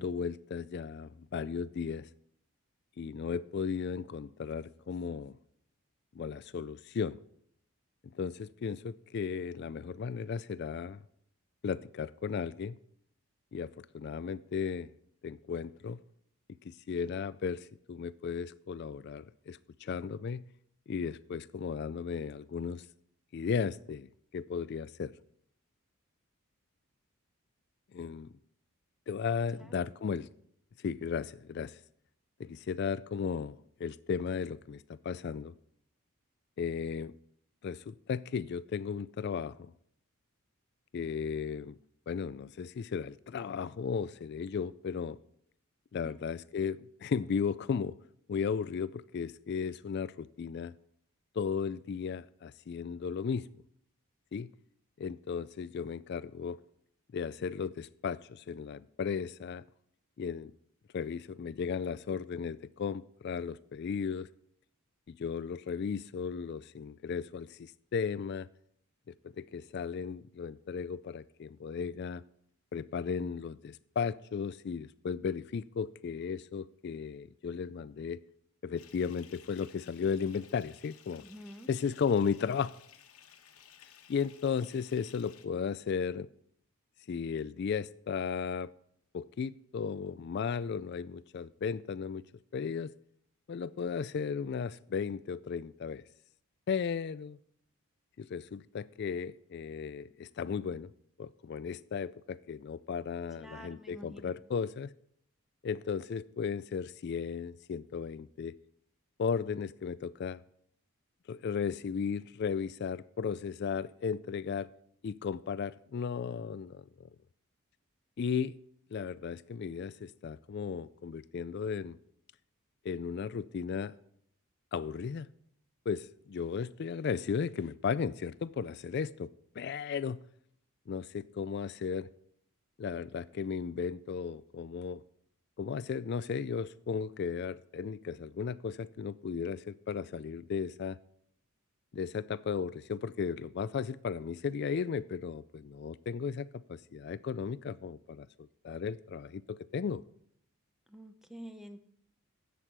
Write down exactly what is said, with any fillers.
dando vueltas ya varios días y no he podido encontrar como, como la solución. Entonces pienso que la mejor manera será platicar con alguien y afortunadamente te encuentro y quisiera ver si tú me puedes colaborar escuchándome y después como dándome algunas ideas de qué podría hacer. Em, Te voy a Claro, dar como el... Sí, gracias, gracias. Te quisiera dar como el tema de lo que me está pasando. Eh, Resulta que yo tengo un trabajo que, bueno, no sé si será el trabajo o seré yo, pero la verdad es que vivo como muy aburrido porque es que es una rutina todo el día haciendo lo mismo, ¿sí? Entonces yo me encargo de hacer los despachos en la empresa y en, reviso, me llegan las órdenes de compra, los pedidos y yo los reviso, los ingreso al sistema, después de que salen lo entrego para que en bodega preparen los despachos y después verifico que eso que yo les mandé efectivamente fue lo que salió del inventario, ¿sí? Como, ujú, ese es como mi trabajo. Y entonces eso lo puedo hacer si el día está poquito malo, no hay muchas ventas, no hay muchos pedidos, pues lo puedo hacer unas veinte o treinta veces. Pero si resulta que eh, está muy bueno, o como en esta época que no para la claro, me gente de imagino. comprar cosas, entonces pueden ser cien, ciento veinte órdenes que me toca re- recibir, revisar, procesar, entregar y comparar. No, no, no, no. Y la verdad es que mi vida se está como convirtiendo en, en una rutina aburrida. Pues yo estoy agradecido de que me paguen, ¿cierto? Por hacer esto, pero no sé cómo hacer. La verdad que me invento cómo, cómo hacer, no sé, yo supongo que debe haber técnicas, alguna cosa que uno pudiera hacer para salir de esa de esa etapa de aburrición, porque lo más fácil para mí sería irme, pero pues no tengo esa capacidad económica como para soltar el trabajito que tengo. Ok,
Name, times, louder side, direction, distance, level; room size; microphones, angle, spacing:
voice 1, 0.0-2.1 3.0-5.4 6.2-7.2 8.1-11.0 11.6-12.8 13.5-14.9 15.2-16.0 16.6-20.4 20.9-22.8 23.3-25.1 27.9-28.3 29.1-30.3 30.8-31.8 32.4-35.5 36.6-37.2 37.6-39.7 40.9-41.8 42.1-45.2 45.9-48.0 48.3-50.7 51.4-53.5 54.3-54.5 55.0-56.6 57.1-59.6 60.2-60.5 60.9-64.3 65.1-68.5 69.1-72.2 72.7-78.2 78.6-81.2 81.7-82.7 84.1-86.3 87.1-88.7 89.1-92.2 92.5-92.9 93.5-96.0 96.7-97.4 98.2-100.9 101.2-104.9 105.6-108.6 109.2-110.4 111.3-114.7 115.0-117.1 118.2-118.5 118.9-122.0 122.8-124.0 124.7-125.3 125.9-130.2 130.9-132.1 132.8-135.0 135.6-141.0 141.9-150.0, left 6 dB, 50° left, 0.3 m, -35 dB
Bathtub (filling or washing) / Fill (with liquid), 78.8-85.5, left 9 dB, 80° left, 1.1 m, -58 dB
voice 2, 81.2-81.7 103.4-104.4 150.9-151.8, equal, ahead, 0.7 m, -49 dB
13.5 x 8.3 x 4.6 m
head